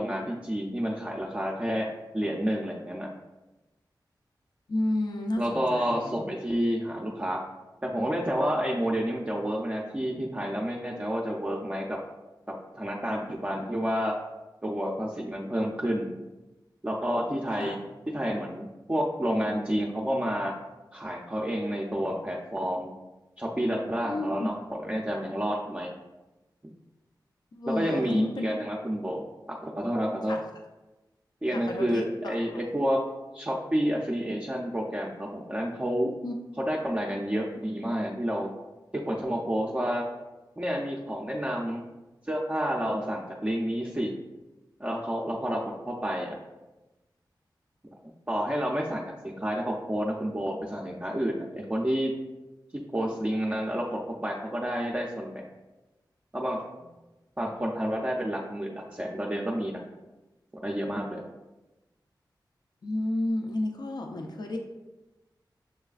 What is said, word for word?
โรงงานที่จีนที่มันขายราคาแค่เหรียญหนึ่งอะไรอย่างนั้นนะอืมแล้วก็ส่งไปที่หาลูกค้าแต่ผมก็ไม่แน่ใจว่าไอ้โมเดลนี้มันจะเวิร์กไหมนะที่ที่ไทยแล้วไม่แน่ใจว่าจะเวิร์กไหมกับกับสถานการณ์ปัจจุบันที่ว่าตัวภาษีมันเพิ่มขึ้นแล้วก็ที่ไทยที่ไทยเหมือนพวกโรงงานจีนเขาก็มาขายเขาเองในตัวแพลตฟอร์ม Shopee Lazada ของเราเนาะผมไม่แน่ใจมันยังรอดไหมเอแล้วก็ยังมีออีกอันหนึงนะคุณโบอ่ะขอโทษนะขอโทษอีกอันหนึงคือไอ้ไอ้พวก Shopee Affiliation Program ครับผมอันนั้นเขาเขาได้กำไรกันเยอะดีมากนะที่เราที่คนชอบมาโพสต์ว่าเนี่ยมีของแนะนำเสื้อผ้าเราสั่งจากลิงก์นี้สิแล้วเขาแล้วพอเรากดเข้าไปอ่ะต่อให้เราไม่สั่งจากสินค้าที่เขาโพสต์นะคุณโบไปสั่งสินค้าอื่นอะไอ้คนที่ที่โพสต์ลิงก์นั้นแล้วเรากดเข้าไปเขาก็ได้ได้ส่วนแบ่งแล้วบางบางคนทำว่าได้เป็นหลักหมื่นหลักแสนต่อเดือนก็มีนะได้เยอะมากเลยอืมอันนี้ก็เหมือนเคยได้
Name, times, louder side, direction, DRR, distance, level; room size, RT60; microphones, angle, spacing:
voice 1, 0.0-3.1 5.4-7.4 7.8-12.0 12.5-14.2 14.6-16.1 16.8-17.8 18.1-20.5 20.9-22.9 23.4-25.9 27.8-29.2 29.6-30.4 31.4-33.0 33.3-36.1 36.6-38.5 38.9-40.1 40.6-41.8 42.3-44.1 44.8-46.4 48.0-52.1 52.9-55.3 56.3-56.6 57.4-59.8 60.6-61.2, equal, 15° right, -3 dB, 0.5 m, -29 dB
voice 2, 4.7-6.3 17.6-17.8 24.0-24.5 27.5-28.5 30.3-30.4 31.7-32.6 36.2-36.4 62.8-64.6, left 1 dB, 60° left, 3 dB, 0.5 m, -31 dB
6.8 x 3.1 x 2.4 m, 1.1 s
wide cardioid pair, 90°, 8 cm